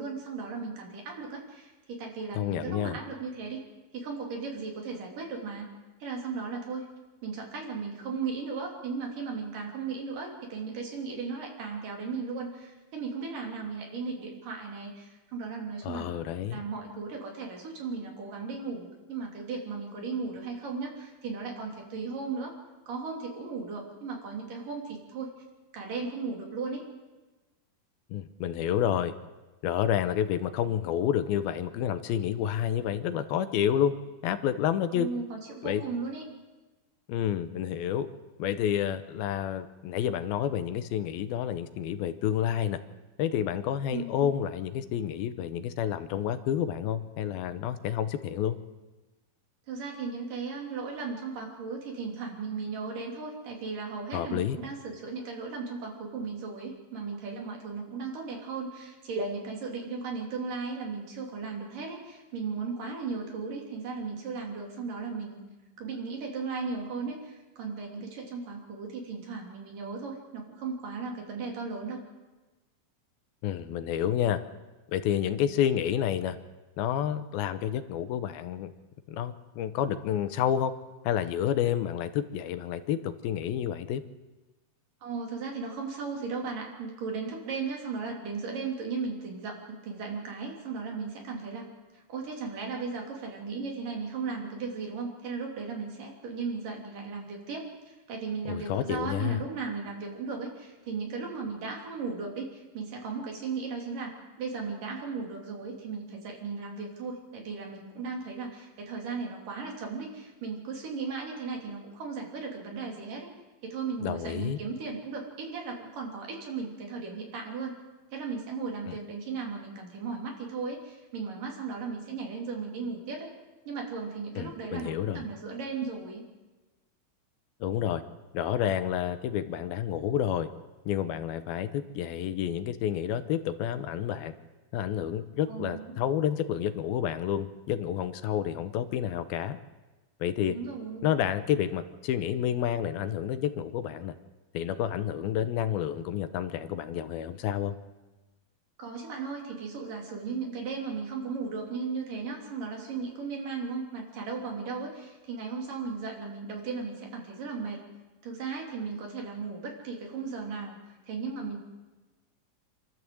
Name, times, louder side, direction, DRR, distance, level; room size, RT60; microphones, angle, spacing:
voice 1, 0.0-3.6 3.9-5.7 6.0-6.9 7.2-16.1 16.5-22.6 22.9-25.3 25.7-26.9 34.9-36.2 43.9-44.3 49.7-65.4 65.8-72.0 85.0-91.7 92.1-97.7 98.1-104.1 104.4-113.3 113.6-117.8 118.1-123.3 123.7-126.2 135.5-136.0 140.4-141.1 148.8-157.8 158.2-160.8 161.1-161.6, right 4 dB, 60° right, 1 dB, 4.8 m, -36 dB
voice 2, 2.4-3.0 15.8-16.6 28.1-29.1 29.6-33.9 34.2-35.1 35.6-35.8 37.1-38.1 38.4-42.8 43.2-48.6 54.1-54.6 73.4-74.4 74.9-76.4 76.8-78.7 79.1-80.7 81.0-84.0 98.5-99.4 114.0-114.6 124.4-125.3 127.6-128.0 128.3-130.5 130.9-134.3 134.7-139.6 140.2-140.6 141.0-144.1 144.5-147.8, left 10 dB, 85° left, 11 dB, 2.8 m, -29 dB
28.0 x 12.5 x 7.8 m, 1.2 s
omnidirectional pair, 4.3 m